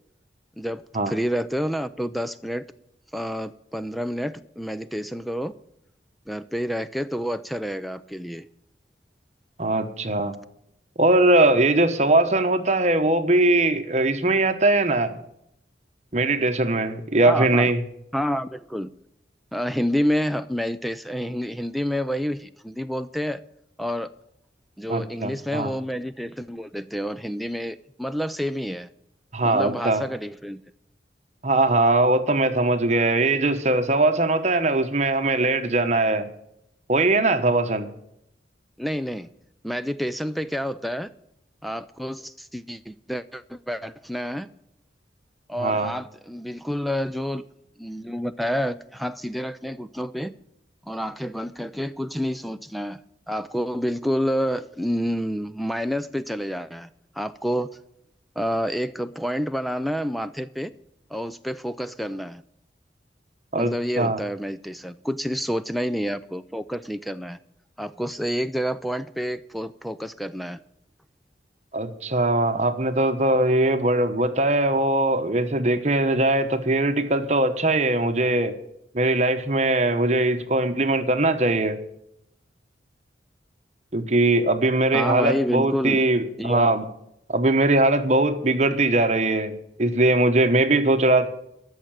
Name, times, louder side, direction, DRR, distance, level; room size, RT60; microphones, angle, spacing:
voice 1, 0.6-2.7 3.1-5.5 6.3-8.5 17.2-17.7 18.1-18.9 19.5-23.4 23.8-24.1 24.8-28.9 29.4-30.6 38.8-39.3 39.6-41.1 41.6-44.5 45.5-47.4 47.8-50.3 50.9-53.0 53.3-56.9 57.2-57.7 58.4-60.7 61.1-62.4 63.6-67.4 67.8-70.6 84.9-86.0 86.4-86.7, equal, ahead, 13 dB, 0.4 m, -28 dB
voice 2, 9.6-10.4 11.0-15.2 16.1-17.8 24.9-25.7 29.3-30.0 31.4-36.3 36.9-37.9 45.6-45.9 63.5-64.2 71.7-78.5 78.9-81.8 83.9-86.8 87.3-91.3, right 2 dB, 35° right, 8 dB, 1.0 m, -21 dB
13.5 x 6.6 x 9.0 m, 0.78 s
head